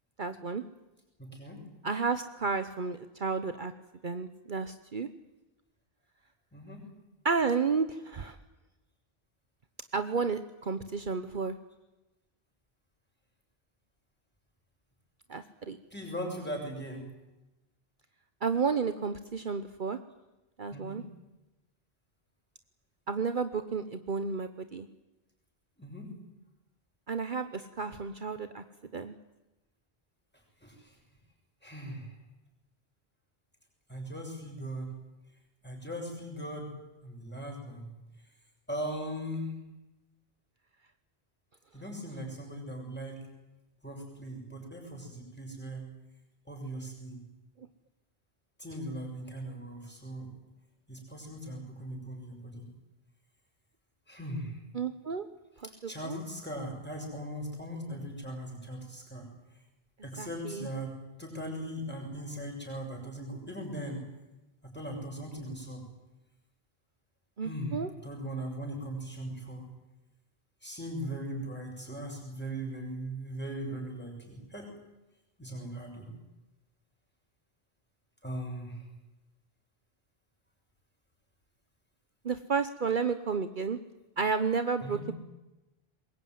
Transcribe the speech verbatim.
That's one. Okay. I have scars from a childhood accident. That's two. And I've won a competition before. That's three. Please run through that again. I've won in a competition before. That's one. I've never broken a bone in my body. And I have a scar from childhood accident. I just figured. I just figured. I'm the last one. Um, you don't seem like somebody that would like rough play, but Air Force is a place where obviously things will have been kind of rough, so it's possible to have broken a bone in your body. Mm-hmm. Possible. Childhood scar, that's almost almost every child has a childhood scar. Except Exactly. you're totally an inside child that doesn't go. Even then, at all at all, something will solve. Mm-hmm. Third one, I've won a competition before. Seemed very bright, so that's very, very, very, very likely. Hey, this one will hard though. Um, The first one, let me come again. I have never broken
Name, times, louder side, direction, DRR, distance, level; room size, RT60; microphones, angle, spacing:
voice 1, 0.2-0.6 1.8-3.7 4.0-5.1 7.2-8.4 9.9-11.5 15.3-15.8 18.4-20.0 20.6-21.0 23.1-24.9 27.1-28.6 28.9-29.1 54.7-55.3 55.6-56.2 60.2-60.7 67.4-67.9 82.2-83.8 84.2-85.1, right 5 dB, 55° right, 10 dB, 1.2 m, -32 dB
voice 2, 1.2-1.6 6.5-6.8 15.9-17.1 20.7-21.0 25.8-26.1 30.6-31.0 31.6-32.1 33.9-34.9 35.6-36.7 37.0-37.9 38.7-39.6 41.7-43.2 43.8-45.8 46.5-47.2 48.6-50.3 50.9-52.7 54.1-54.6 55.6-59.3 60.0-60.9 61.2-64.0 64.7-65.8 67.4-69.7 70.6-74.7 75.4-76.1 78.2-78.8 84.8-85.1, right 1 dB, 10° left, 1 dB, 7.0 m, -39 dB
23.0 x 21.5 x 9.5 m, 1.0 s
omnidirectional pair, 1.0 m